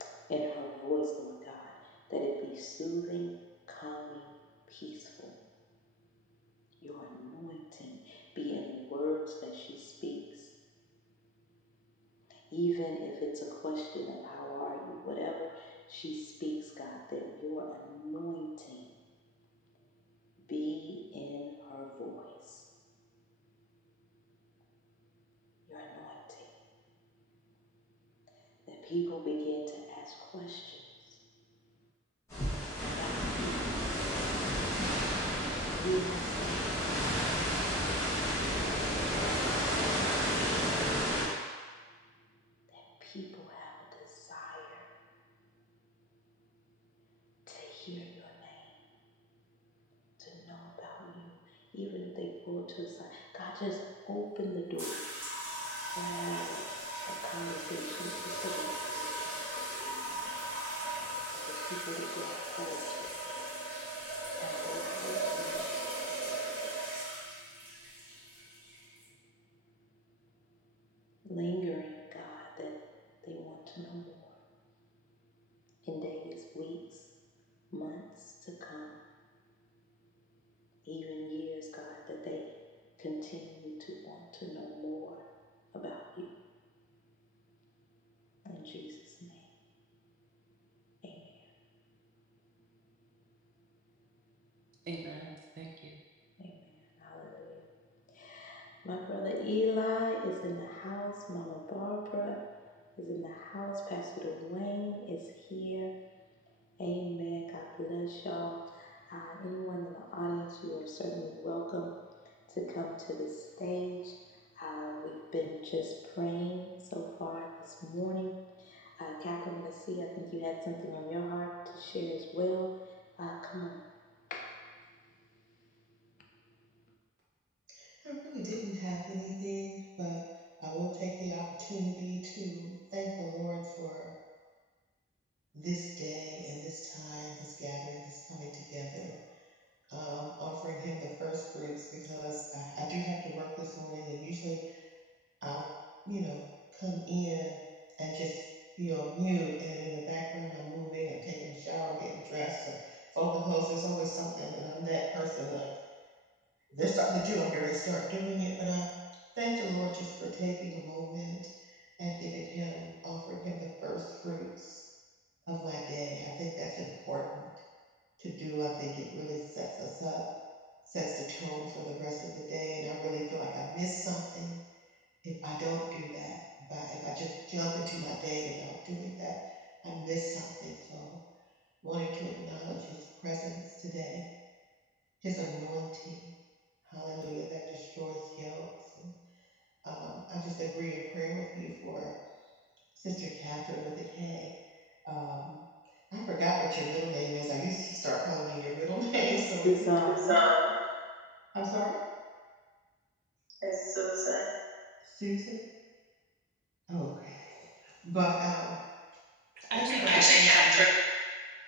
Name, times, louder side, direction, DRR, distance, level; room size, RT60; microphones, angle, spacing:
voice 1, 0.0-1.7 2.1-3.3 3.7-4.3 4.7-5.3 6.8-10.2 12.3-18.8 20.5-22.6 25.7-26.5 28.7-30.8 33.0-33.6 35.7-37.2 37.7-38.9 40.4-40.8 42.7-44.9 47.5-48.6 50.2-51.3 51.7-55.1 55.9-56.7 57.1-59.4 61.3-63.0 64.4-65.9 66.3-66.4 71.2-72.7 73.2-74.3 75.9-76.8 77.7-78.0 78.4-78.9 80.9-82.4 83.0-85.2 85.7-86.3 88.4-88.9 89.4-89.5 91.0-91.3 96.4-96.6 97.0-97.6 98.1-102.4 103.0-105.2 105.5-105.9 106.8-111.9 112.6-113.3 113.6-114.1 114.6-118.3 118.6-122.7 123.2-123.8 124.3-124.5 199.6-200.4, equal, 45° left, 0 dB, 0.4 m, -39 dB
sound 1, 32.3-41.2, equal, 15° left, 1.1 m, -32 dB
sound 2, 54.8-69.0, right 1 dB, 10° right, 0.9 m, -38 dB
voice 2, 94.9-96.0 209.6-210.8, right 1 dB, 50° right, -1 dB, 0.4 m, -36 dB
voice 3, 127.8-130.2 130.6-134.1 135.5-139.2 139.9-144.8 145.4-145.7 146.1-146.4 146.7-147.6 148.0-148.3 148.8-155.7 156.7-158.9 159.4-161.4 161.7-164.8 165.5-167.5 168.2-170.3 170.9-174.6 175.2-176.4 176.7-179.6 179.8-181.2 181.8-184.2 185.2-186.3 186.8-188.7 188.9-189.1 189.8-192.1 193.0-194.5 195.0-195.6 196.1-200.7 201.5-202.0 203.6-204.6 205.0-205.6 206.9-208.8 209.7-210.8, right 1 dB, 75° right, -6 dB, 0.9 m, -35 dB
3.5 x 3.2 x 2.5 m, 1.5 s
head